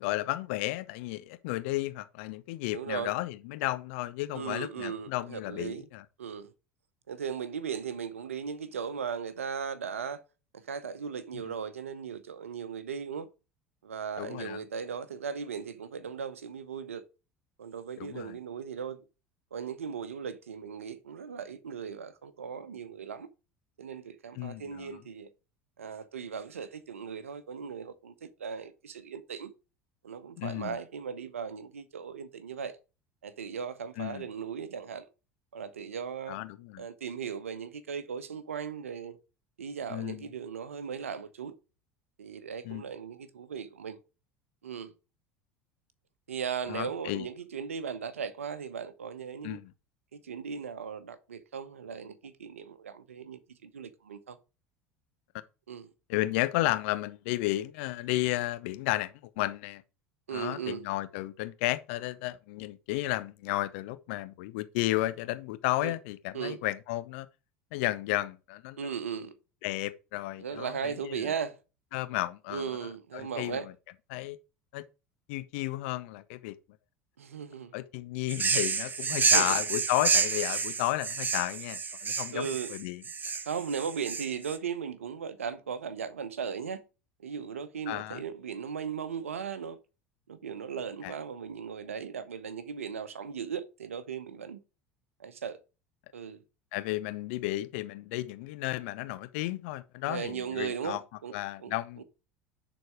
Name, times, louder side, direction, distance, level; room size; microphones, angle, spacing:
voice 1, 0.0-6.0 11.3-11.4 14.2-14.6 18.0-18.4 24.4-25.0 30.4-30.8 34.0-34.2 36.3-36.9 39.9-40.2 42.6-42.8 46.7-47.3 49.4-49.7 56.1-59.8 60.3-67.3 67.7-68.8 69.6-71.2 71.9-72.6 73.1-73.7 74.1-74.4 74.7-74.8 75.3-76.6 77.7-83.0 87.9-88.2 91.0-91.1 96.7-101.0 101.3-102.0, left 17 dB, 60° left, 0.8 m, -33 dB
voice 2, 2.7-3.1 4.3-5.9 6.2-6.5 7.1-10.2 10.5-13.3 13.8-17.0 17.6-19.0 19.5-23.3 23.8-25.3 25.8-29.5 30.0-32.8 33.2-35.0 35.5-36.4 36.8-39.2 39.6-41.5 42.2-44.0 44.6-44.9 46.3-49.6 50.1-54.4 55.7-55.9 60.3-60.8 65.8-65.9 66.3-66.6 68.8-69.3 70.4-71.6 72.5-73.7 77.2-77.8 79.1-79.6 82.3-82.7 83.5-86.8 87.2-89.8 90.3-94.6 95.2-95.6 96.1-96.4 100.1-101.3 101.6-102.0, right 7 dB, 75° right, 0.9 m, -37 dB
sound 1, 78.3-84.6, right 5 dB, 25° right, 1.0 m, -29 dB
10.5 x 4.1 x 4.7 m
figure-of-eight pair, 70°, 7 cm